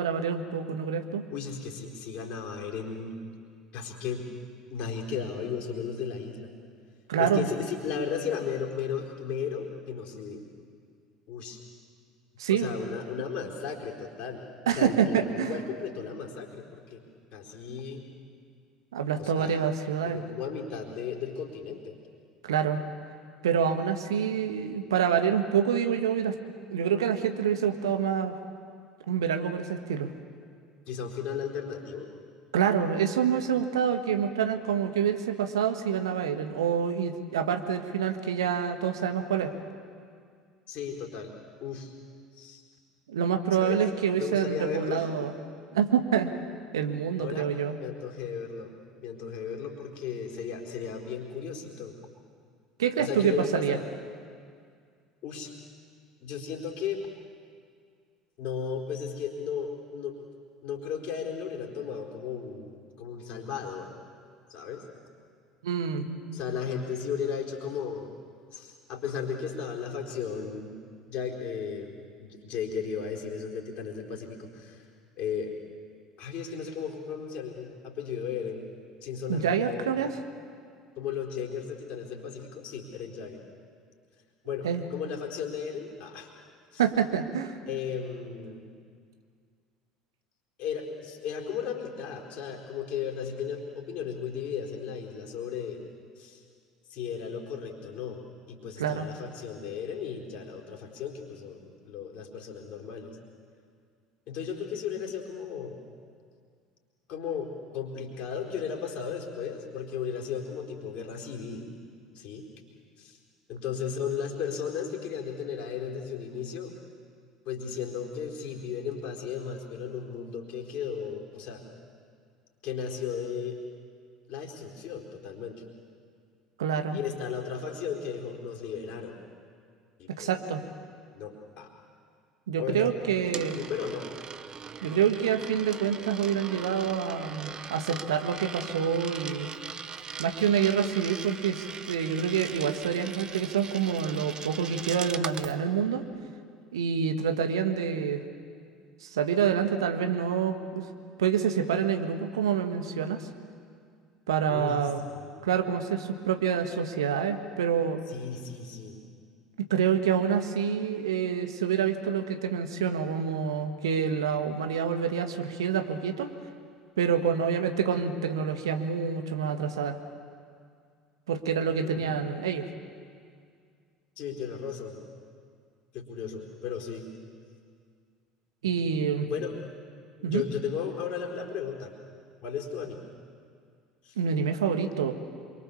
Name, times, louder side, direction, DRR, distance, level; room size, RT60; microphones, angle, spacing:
voice 1, 0.0-1.2 7.1-7.5 12.4-12.7 14.7-15.6 18.9-20.2 22.4-22.8 23.4-26.3 26.7-28.3 29.1-30.1 32.5-39.5 43.1-45.3 45.7-46.3 46.7-47.8 52.8-53.8 65.6-66.4 79.3-80.2 84.6-84.8 86.8-87.5 98.8-99.1 126.6-127.0 130.2-130.6 132.5-133.6 134.8-139.5 140.2-146.0 146.7-148.2 149.0-150.8 151.2-153.3 154.3-155.0 155.4-158.0 159.7-166.3 167.0-170.0 171.3-172.7 178.6-179.3 180.2-180.4 184.2-185.1, right 7 dB, 75° right, 7 dB, 1.5 m, -27 dB
voice 2, 1.3-3.2 3.7-4.3 4.7-6.5 7.2-10.4 11.3-11.6 12.5-17.0 17.3-18.0 19.2-19.6 20.0-21.9 30.9-32.1 40.7-41.3 41.6-41.9 42.4-42.6 43.6-43.8 44.2-45.3 47.2-48.7 49.0-51.9 53.0-53.9 55.2-55.5 56.2-57.0 58.4-60.1 60.6-63.9 64.5-64.8 66.3-68.1 68.5-70.7 71.1-74.8 75.2-75.5 76.2-78.6 79.0-79.9 81.0-83.4 84.4-86.3 86.7-86.8 87.7-88.7 90.6-95.8 96.2-96.4 96.9-98.2 98.5-103.2 104.3-105.8 107.1-111.7 112.1-112.5 113.0-113.2 113.5-116.7 117.4-121.6 122.6-123.6 124.3-125.7 126.9-129.2 130.0-130.3 131.1-131.7 132.6-132.9 133.6-134.1 154.5-154.8 155.1-155.5 158.1-159.0 171.8-172.1 174.2-175.0 175.9-177.1 178.6-178.7 179.2-179.5 180.2-181.9 182.4-183.0 184.0-184.2, left 7 dB, 50° left, 1 dB, 4.3 m, -35 dB
Coin (dropping), 132.8-145.6, right 6 dB, 30° right, 1.0 m, -41 dB
27.5 x 23.5 x 7.1 m, 2.2 s
figure-of-eight pair, 65°, 3 cm